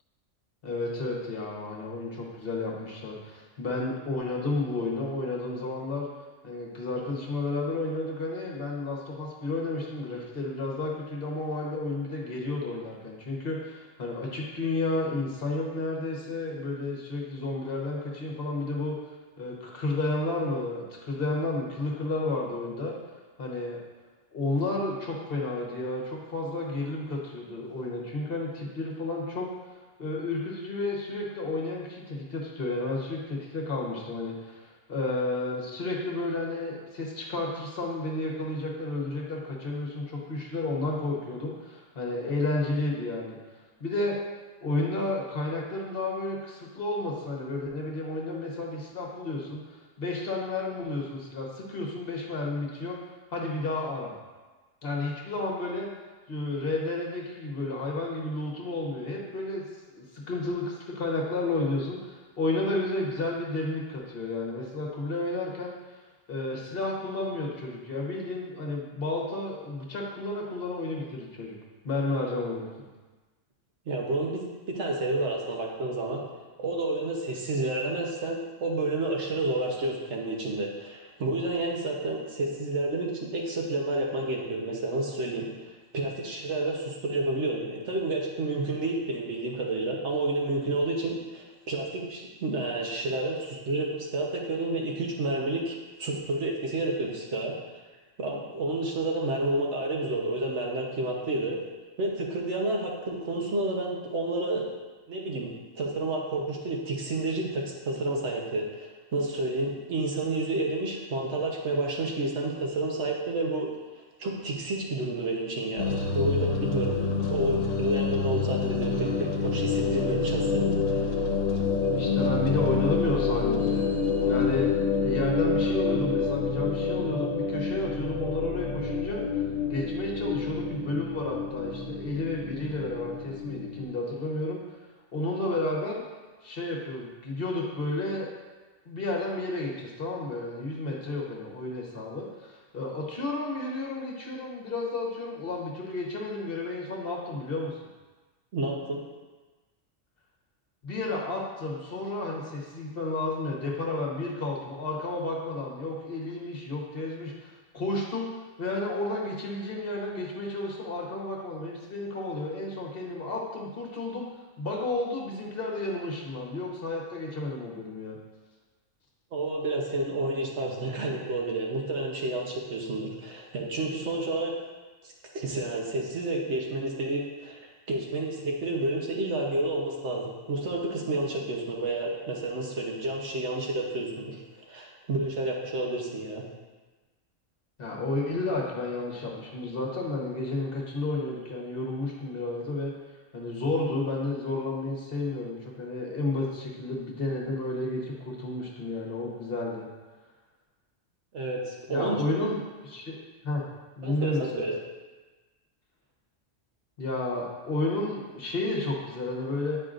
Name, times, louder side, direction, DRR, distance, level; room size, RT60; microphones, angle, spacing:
voice 1, 0.6-6.1 6.4-19.0 19.4-22.9 23.4-23.8 24.3-29.5 30.0-43.4 43.8-44.2 44.6-53.0 53.3-54.1 54.8-55.9 56.3-59.6 59.9-66.0 66.3-71.6 71.8-72.9 121.9-124.7 125.0-134.6 135.1-136.0 136.4-138.3 138.8-147.8 150.8-158.3 158.6-164.3 164.6-168.2 187.8-192.9 193.3-199.9 201.9-203.2 203.4-203.6 204.0-204.7 207.0-209.8, left 2 dB, 50° left, -2 dB, 1.3 m, -32 dB
voice 2, 73.9-76.2 76.6-85.5 85.9-97.5 98.2-101.6 102.0-104.7 105.1-113.7 114.2-117.0 117.3-120.6 120.9-121.0 148.5-149.0 169.3-174.6 175.0-177.6 177.9-184.4 184.7-186.4 201.3-202.6 204.0-204.7, right 2 dB, 65° right, -1 dB, 1.3 m, -30 dB
sound 1, 115.8-133.8, left 4 dB, 70° left, 1.2 m, -28 dB
9.4 x 4.9 x 2.5 m, 1.3 s
omnidirectional pair, 1.3 m